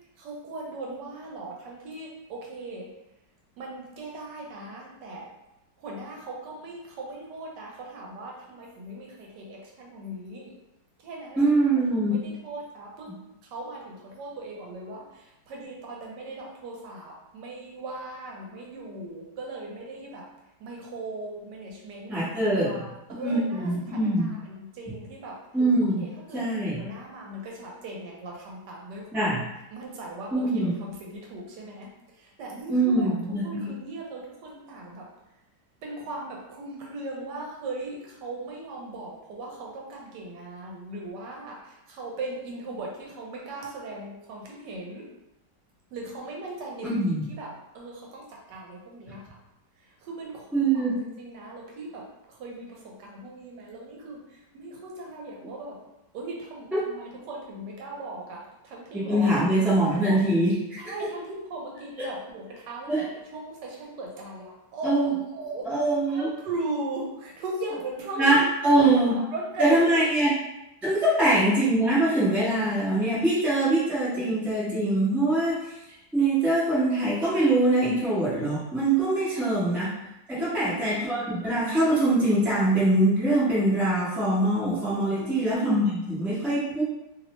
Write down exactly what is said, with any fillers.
เขาควรโดนว่าหรอทั้งที่โอเคมันแก้ได้นะแต่หัวหน้าเขาก็ไม่เขาไม่โทษนะเขาถามว่าทำไมถึงไม่มีใคร take action ตรงนี้แค่นั้นไม่ได้โทษนะปึ๊บเขามาถึงเขาโทษตัวเองก่อนเลยว่าพอดีตอนนั้นไม่ได้รับโทรศัพท์ไม่ว่างไม่อยู่ก็เลยไม่ได้แบบไมโครแมネจเมนต์เออเออสถานการณ์จริงที่แบบโอเคถ้าเกิดหัวหน้ามามันก็ชัดเจนไงเราทำตามด้วยความมั่นใจว่าโอเคเราทำสิ่งที่ถูกใช่ไหมแต่นี่คือแบบทุกคนคือเงียบแล้วทุกคนต่างแบบเป็นความแบบคลุมเครือว่าเฮ้ยเขาไม่ยอมบอกเพราะว่าเขาต้องการเก่งงานหรือว่าเขาเป็นอินโทรเวิร์ตที่เขาไม่กล้าแสดงความคิดเห็นหรือเขาไม่มั่นใจในทีที่แบบเออเขาต้องจัดการในพวกนี้ค่ะคือเป็นคนแบบจริงๆนะแล้วพี่แบบเคยมีประสบการณ์พวกนี้ไหมแล้วนี่คือไม่เข้าใจอย่างว่าแบบเอ้ยทำไมทุกคนถึงไม่กล้าบอกอะทั้งที่มีปัญหาในสมองทันทีใช่ทั้งที่พอมากินแบบหมูกระทะช่วงเซสชั่นเปิดใจอะโอ้โหเออครูทุกอย่างมันเข้านะเออแต่ทำไมเนี่ยมันก็แปลกจริงนะมาถึงเวลาแล้วเนี่ยพี่เจอพี่เจอจริงเจอจริงเพราะว่าเนเจอร์คนไทยก็ไม่รู้นะอินโทรเวิร์ตหรอกมันก็ไม่เชิงนะแต่ก็แปลกใจพอถึงเวลาเข้าประชุมจริงจังเป็นเรื่องเป็นราว formal formality แล้วทำไมถึงไม่ค่อยพูด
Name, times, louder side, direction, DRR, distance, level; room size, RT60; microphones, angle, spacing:
voice 1, 0.2-2.9 3.6-5.3 5.8-10.6 11.0-11.5 11.9-20.2 20.6-25.4 26.0-29.3 29.7-35.1 35.8-45.1 45.9-49.3 49.8-55.8 56.1-59.4 59.9-60.2 60.8-65.8 66.1-68.9 69.1-70.0 71.0-71.2 79.1-79.6 80.3-80.9 85.1-85.5, right 2 dB, 75° right, -2 dB, 1.2 m, -38 dB
voice 2, 11.4-12.2 22.1-22.7 23.2-24.3 25.5-26.0 26.3-26.8 29.1-29.4 30.3-30.7 32.7-33.7 46.8-47.2 50.5-51.0 56.7-56.8 58.9-60.6 60.8-60.9 62.0-62.1 62.9-63.0 64.8-65.1 65.7-66.3 68.2-69.2 69.6-70.3 70.8-75.6 76.1-79.9 80.3-86.8, right 1 dB, ahead, -10 dB, 0.6 m, -23 dB
3.1 x 2.0 x 3.0 m, 0.91 s
omnidirectional pair, 1.9 m